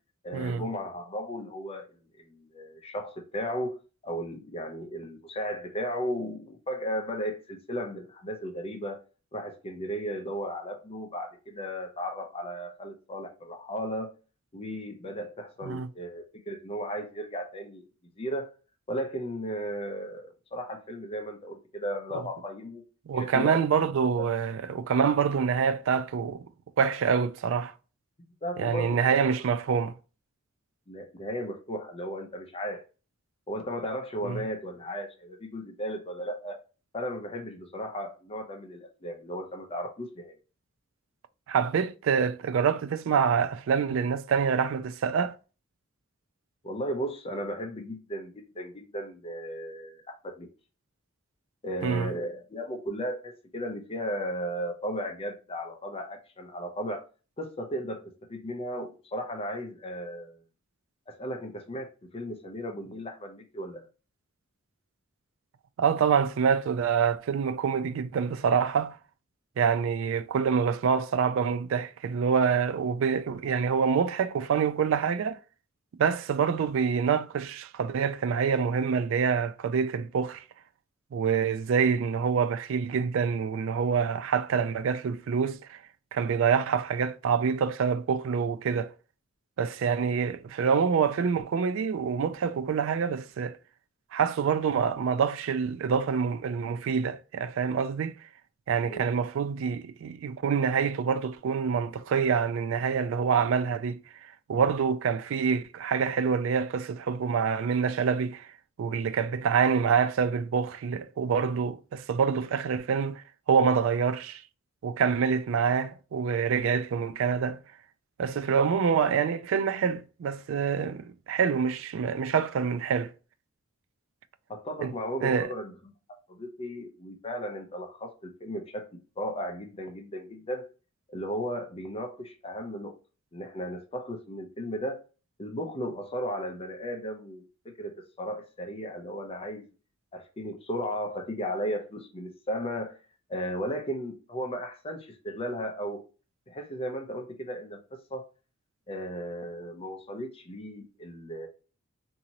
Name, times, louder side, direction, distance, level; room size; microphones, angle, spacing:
voice 1, 0.2-1.9 2.2-3.8 4.0-9.0 9.3-14.1 14.5-17.8 18.2-18.5 18.9-22.8 23.2-23.6 24.2-24.3 28.4-29.1 30.9-32.8 33.5-36.6 36.9-40.4 46.6-50.5 51.6-57.0 57.4-58.0 58.3-60.4 61.1-63.9 98.9-99.1 124.5-125.7 126.3-128.9 129.2-130.7 131.1-132.9 133.3-135.0 135.4-139.7 140.1-143.0 143.3-146.0 146.5-147.8 148.1-148.3 148.9-151.5, equal, 25° left, 0.6 m, -35 dB
voice 2, 23.1-26.4 26.8-27.7 28.6-29.9 34.2-34.4 41.5-45.4 51.8-52.1 65.8-69.0 69.6-75.4 76.0-80.4 81.1-85.8 86.1-88.9 89.6-93.6 94.1-98.2 98.7-108.5 108.8-114.4 114.8-117.6 118.2-123.1 124.8-124.9 125.2-125.5, right 6 dB, 65° right, 0.3 m, -26 dB
2.8 x 2.7 x 2.8 m
head